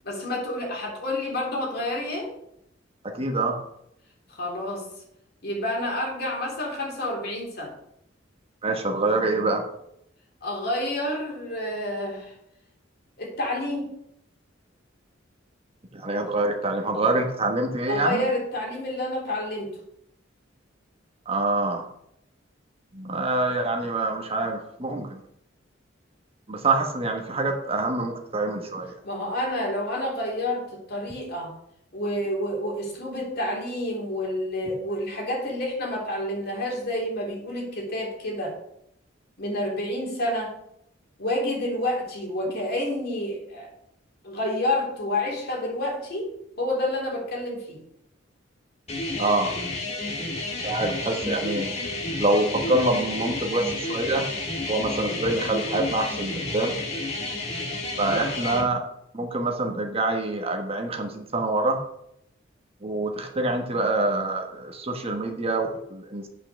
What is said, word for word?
بس ما تقولي، هتقولي برضه هتغيري ايه؟ اكيد اه. خلاص، يبقى انا ارجع مثلا خمسة وأربعين سنة. ماشي، هتغير ايه بقى؟ اغير آه، التعليم. يعني هتغير التعليم؟ هتغير انت اتعلمت ايه يعني؟ اغير التعليم اللي انا اتعلمته. اه, آه يعني ما- مش عارف، ممكن. بس انا حاسس ان يعني في حاجات اهم ممكن تتعمل شويه. ما هو انا لو انا غيرت الطريقة و- و- واسلوب التعليم وال- والحاجات اللي احنا ما اتعلمناهاش زي ما بيقول الكتاب كده من أربعين سنة، واجي دلوقتي وكأني غيرت وعيشها دلوقتي، هو ده اللي انا بتكلم فيه. اه مش عارف، حاسس يعني لو فكرنا بمنطق بس شويه، هو مثلا ازاي نخلي حياتنا احسن قدام. فاحنا ممكن مثلا ترجعي أربعين خمسين سنه ورا، وتخترعي انت بقى السوشيال ميديا والإنس-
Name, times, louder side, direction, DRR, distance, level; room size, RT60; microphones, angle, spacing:
voice 1, 0.0-2.3 4.3-4.9 5.4-7.7 10.4-12.3 13.2-14.0 17.9-19.8 29.0-31.5 31.9-38.5 39.4-40.6 41.2-43.7 44.2-47.8 54.8-55.1, left 1 dB, 55° left, -2 dB, 3.3 m, -29 dB
voice 2, 3.0-3.6 8.6-9.6 15.9-18.2 21.3-21.8 22.9-25.2 26.5-28.9 49.2-49.5 50.6-51.7 52.2-54.3 54.7-56.7 58.0-58.8 59.1-61.8 62.8-66.2, right 2 dB, 30° right, 3 dB, 1.2 m, -26 dB
sound 1, 48.9-58.7, left 2 dB, 35° left, 1.7 m, -31 dB
8.5 x 5.7 x 6.7 m, 0.77 s
head